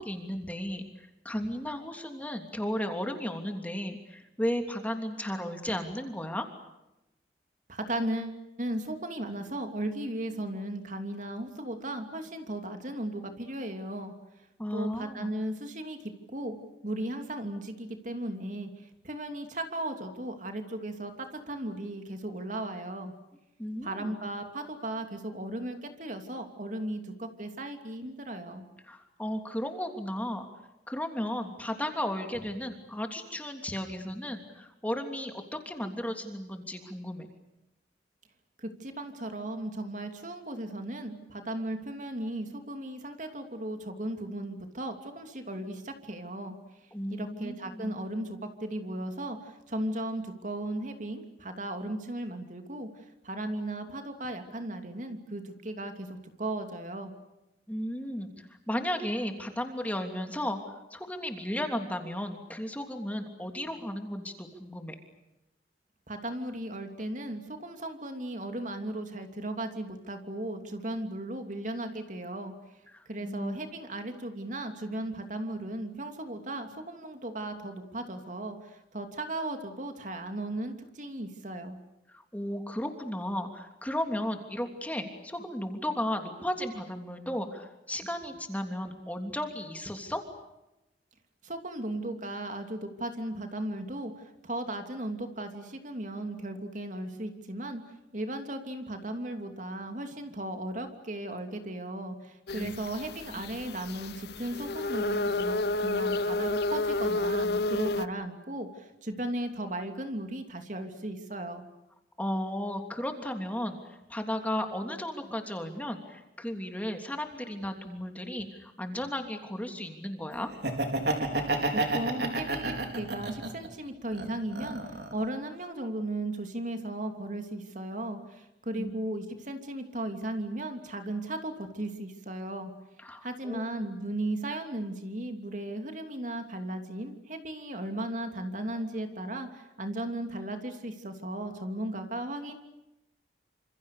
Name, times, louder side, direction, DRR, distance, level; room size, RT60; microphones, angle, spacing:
voice 1, 0.0-6.5 14.6-15.4 23.6-24.1 28.9-30.5 30.9-37.3 46.9-47.9 57.7-65.0 72.9-73.6 82.1-90.2 102.5-102.7 112.2-120.5 128.7-128.9 133.0-133.6, left 1 dB, 10° left, 5 dB, 3.1 m, -34 dB
voice 2, 7.7-14.1 14.7-16.6 16.8-23.1 23.8-28.7 38.6-46.6 47.1-52.9 53.2-57.1 66.1-72.5 73.1-81.8 91.4-97.8 98.1-111.6 121.7-132.7 133.2-142.5, right 1 dB, 45° right, 6 dB, 2.9 m, -36 dB
sound 1, 102.5-108.1, left 2 dB, 65° left, 0.9 m, -30 dB
Laughter, 120.5-123.7 124.1-125.2, right 2 dB, 65° right, 4.6 m, -30 dB
28.5 x 27.0 x 6.8 m, 0.92 s
head